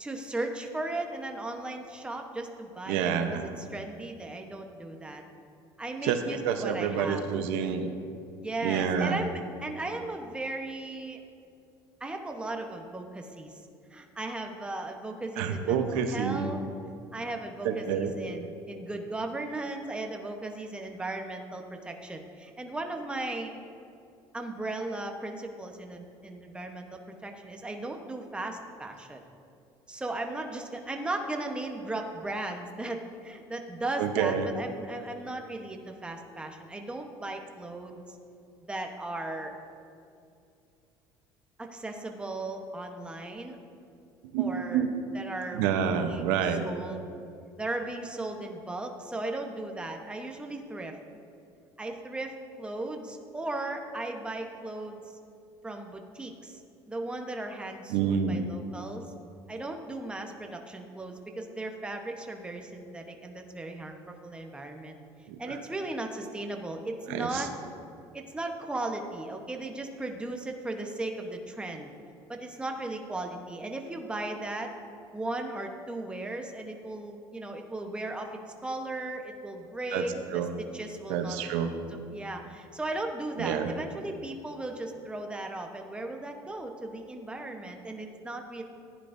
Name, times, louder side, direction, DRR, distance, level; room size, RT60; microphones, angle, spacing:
voice 1, 0.0-5.2 5.8-7.2 8.4-11.2 12.0-13.6 13.9-16.6 17.1-23.5 24.3-29.2 29.9-38.2 38.7-39.5 41.6-43.6 44.4-44.9 45.1-45.6 45.9-47.0 47.6-51.0 51.8-55.2 55.6-56.6 56.9-59.1 59.5-64.9 65.4-67.5 68.1-71.9 72.3-74.7 75.1-78.3 78.6-81.4 82.1-88.6, right 2 dB, 10° right, 3 dB, 1.0 m, -36 dB
voice 2, 2.9-3.5 6.0-7.9 8.6-9.2 15.4-16.5 17.6-18.1 34.0-34.5 44.2-44.9 45.5-46.6 57.9-58.4 65.3-65.6 67.1-67.5 79.9-80.5 81.1-81.7 83.4-83.7, right 7 dB, 85° right, 6 dB, 0.8 m, -28 dB
15.0 x 10.0 x 2.7 m, 2.5 s
cardioid pair, 110°, 9 cm